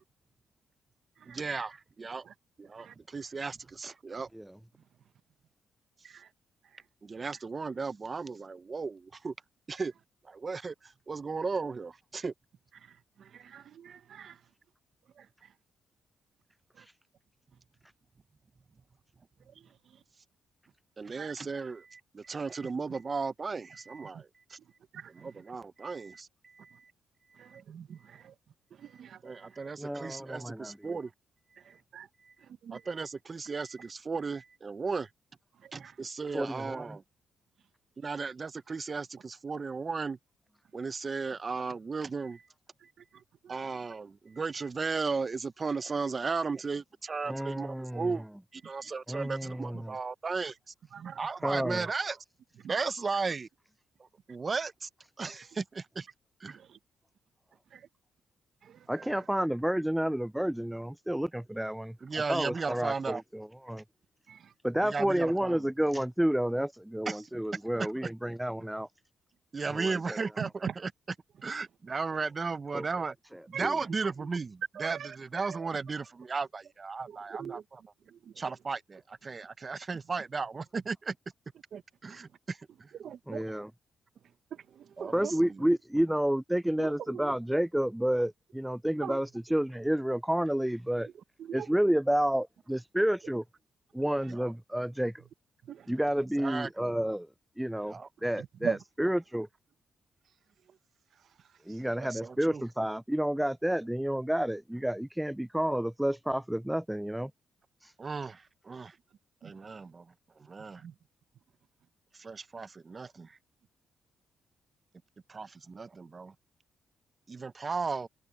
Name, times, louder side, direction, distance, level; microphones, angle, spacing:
voice 1, 1.3-2.2 2.6-4.3 7.0-9.3 9.7-9.9 10.2-12.3 21.0-24.6 25.1-26.9 27.3-27.6 28.8-28.9 29.2-31.1 31.7-31.8 32.2-32.3 32.7-35.1 35.7-37.0 38.0-40.2 40.7-42.5 43.5-48.2 48.5-50.7 51.2-52.2 52.7-53.5 54.3-54.9 55.2-56.1 56.4-56.6 62.0-63.2 64.8-65.6 67.1-67.3 67.8-68.1 69.5-70.9 71.4-73.1 73.5-77.8 78.4-81.2 82.0-82.9 85.0-85.5 94.3-94.5 96.4-96.9 97.9-98.1 102.0-102.6 108.0-109.0 109.4-110.1 110.4-110.8 112.1-113.4 115.3-116.3 117.3-118.1, right 4 dB, 35° right, 0.8 m, -35 dB
voice 2, 12.8-14.4 15.2-15.3 16.8-16.9 19.5-19.6 21.2-21.3 24.1-24.2 24.9-25.3 27.4-28.3 28.7-29.4 31.6-32.1 32.5-32.8 35.6-35.9 43.4-43.6 48.6-48.7 50.9-51.3 51.6-51.7 52.6-52.9 55.2-55.3 56.5-56.8 57.7-57.9 58.6-59.2 64.3-64.5 70.4-70.7 73.5-73.7 74.2-74.3 74.7-75.1 75.5-75.7 77.1-77.6 78.1-78.4 81.7-81.8 82.1-82.2 83.0-83.6 84.5-85.3 86.8-87.3 89.0-89.2 91.4-91.7 95.6-95.9 98.4-98.8 101.7-101.8 109.4-109.5 110.8-110.9, right 8 dB, 65° right, 1.0 m, -43 dB
voice 3, 29.8-31.0 36.3-37.0 47.3-48.2 49.1-50.0 51.4-51.8 58.9-62.0 62.3-63.8 64.6-68.9 69.7-70.2 72.7-72.8 73.6-73.8 83.3-83.7 85.1-91.1 91.5-93.4 93.9-95.2 95.9-97.3 97.6-97.9 98.2-99.5 101.7-107.3 107.8-107.9, right 1 dB, 5° right, 0.3 m, -30 dB
cardioid pair, 85°, 0 cm